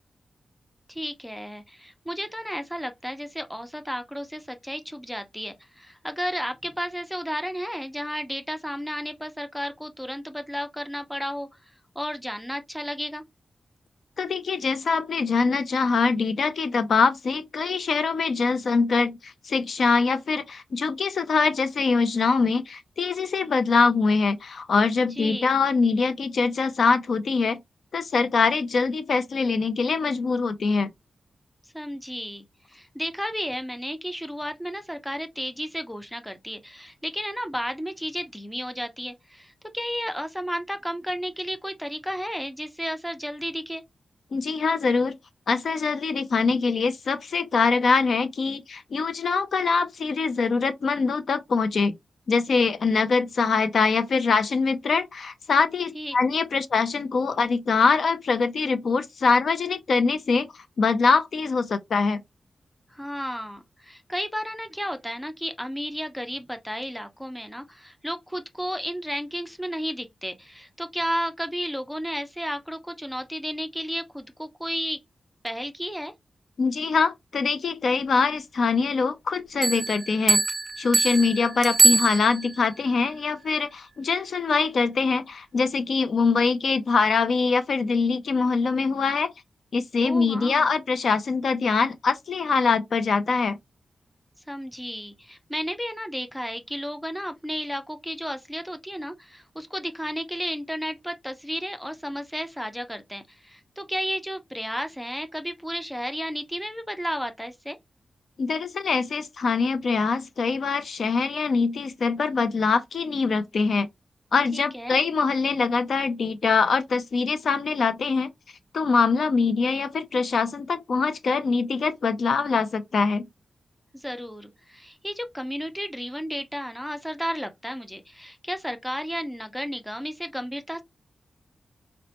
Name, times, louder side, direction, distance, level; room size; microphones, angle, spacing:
voice 1, 0.9-11.5 12.0-13.2 25.2-25.5 31.7-43.8 55.9-56.2 62.9-75.0 75.4-76.1 90.0-90.7 94.5-107.8 114.5-115.0 123.9-130.8, equal, ahead, 0.5 m, -33 dB
voice 2, 14.2-27.6 27.9-30.9 44.3-45.1 45.5-52.0 52.3-60.5 60.8-62.2 76.6-80.4 80.8-89.3 89.7-93.6 108.4-113.9 114.3-118.3 118.7-123.3, left 4 dB, 60° left, 0.4 m, -23 dB
Bell, 79.6-82.7, right 3 dB, 50° right, 0.4 m, -23 dB
4.1 x 2.1 x 2.7 m
wide cardioid pair, 165°, 0 cm